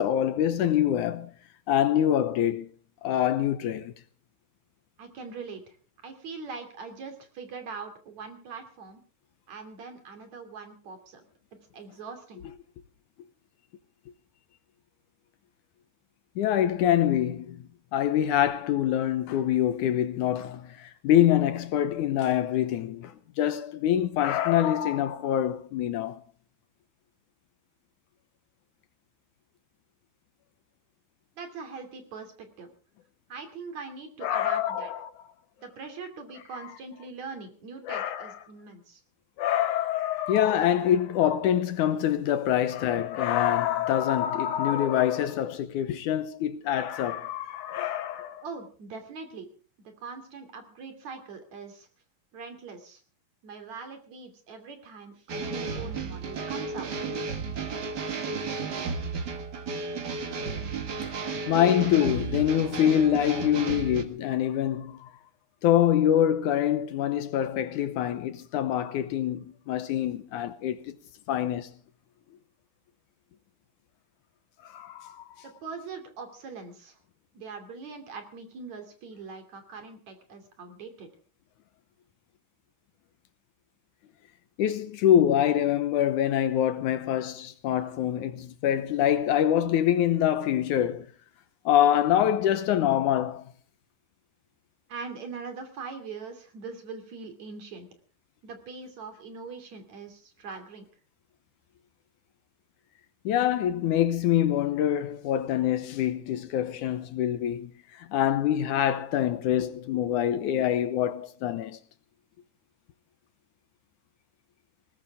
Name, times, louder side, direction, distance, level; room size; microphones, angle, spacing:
voice 1, 0.0-1.3 1.7-2.7 3.0-3.9 16.4-26.2 34.2-35.1 37.8-38.4 39.4-48.4 61.0-61.2 61.5-65.1 65.6-71.0 71.3-71.7 74.6-75.3 84.6-91.1 91.7-93.5 103.3-111.8, left 11 dB, 75° left, 2.3 m, -25 dB
voice 2, 5.0-5.8 6.0-9.0 9.5-11.2 11.7-12.5 31.4-32.7 33.3-34.9 35.6-39.0 48.4-49.5 49.8-51.9 52.3-53.0 53.4-56.9 75.4-77.0 77.3-81.1 94.9-97.9 98.4-100.9, right 4 dB, 55° right, 3.9 m, -42 dB
sound 1, 55.3-64.0, right 4 dB, 40° right, 1.6 m, -33 dB
20.0 x 19.0 x 3.6 m
omnidirectional pair, 3.9 m